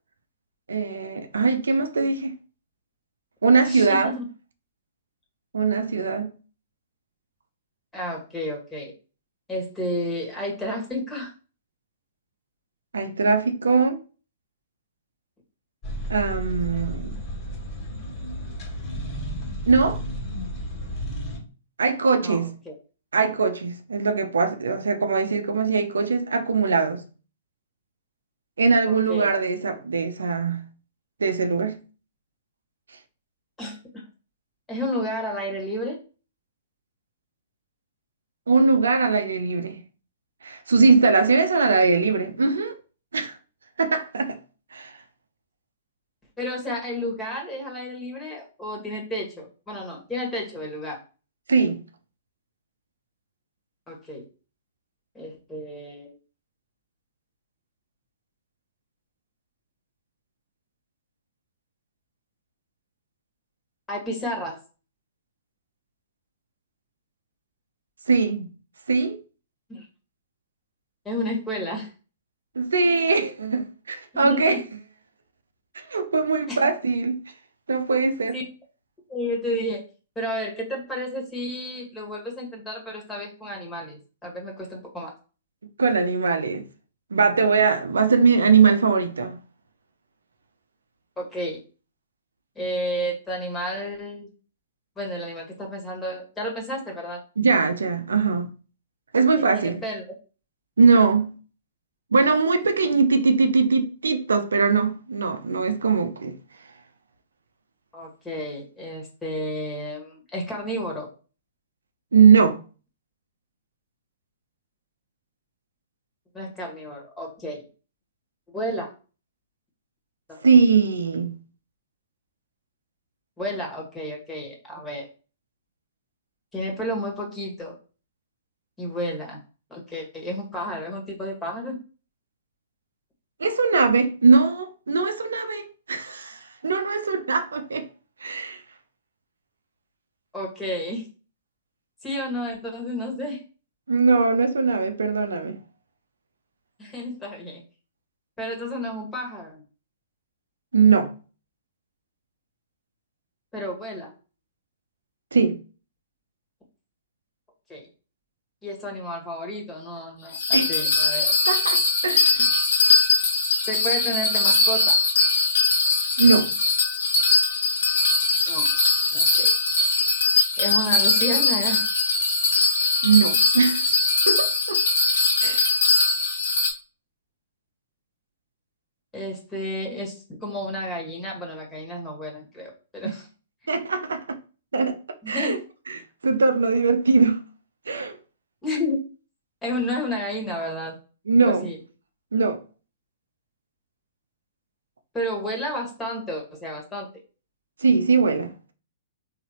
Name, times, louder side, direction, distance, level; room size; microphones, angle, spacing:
voice 1, 0.7-2.3 3.4-4.1 5.5-6.3 12.9-14.0 16.1-17.1 19.7-20.0 21.8-22.5 23.1-27.0 28.6-30.6 31.2-31.8 38.5-39.8 40.4-42.7 43.1-43.4 43.8-44.4 44.7-44.9 51.5-51.8 68.1-68.5 68.9-69.2 72.6-74.6 75.7-77.2 77.7-78.3 85.8-86.7 87.1-89.4 97.4-98.5 99.1-99.8 100.8-101.3 102.1-106.4 112.1-112.6 120.4-121.4 133.4-137.9 138.2-138.6 143.9-145.6 150.7-151.1 155.3-155.6 160.5-160.7 161.5-162.4 166.2-166.5 173.0-173.9 174.3-174.8 175.4-175.7 183.7-184.4 184.7-185.0 185.3-185.6 185.9-187.4 187.9-188.2 191.3-191.7 192.3-192.6 197.8-198.5, right 4 dB, 75° right, 0.5 m, -21 dB
voice 2, 3.7-4.2 7.9-8.9 9.5-11.3 22.2-22.4 22.6-22.7 28.9-29.3 33.6-34.0 34.7-36.0 46.4-51.0 53.9-54.2 55.1-56.2 63.9-64.6 69.7-69.9 71.0-71.9 74.1-74.6 76.5-76.6 78.3-78.4 79.1-79.8 80.1-85.1 91.2-91.6 92.5-94.3 95.0-97.2 99.3-100.0 107.9-111.1 116.3-117.7 118.5-118.9 120.3-120.4 123.4-125.1 126.5-127.7 128.8-129.4 129.7-131.8 140.3-141.0 142.0-143.4 146.8-147.6 148.4-149.6 153.5-154.1 157.7-157.9 158.6-161.3 163.7-165.0 168.5-168.7 169.1-169.5 170.6-171.9 179.1-183.3 185.2-185.6 188.6-189.0 189.6-191.0 191.4-191.8 195.1-197.1, equal, 15° left, 1.6 m, -31 dB
sound 1, 15.8-21.4, equal, 30° left, 1.9 m, -32 dB
Bell, 160.3-176.7, left 3 dB, 65° left, 1.4 m, -21 dB
3.9 x 2.8 x 2.9 m
figure-of-eight pair, 115°, 0 cm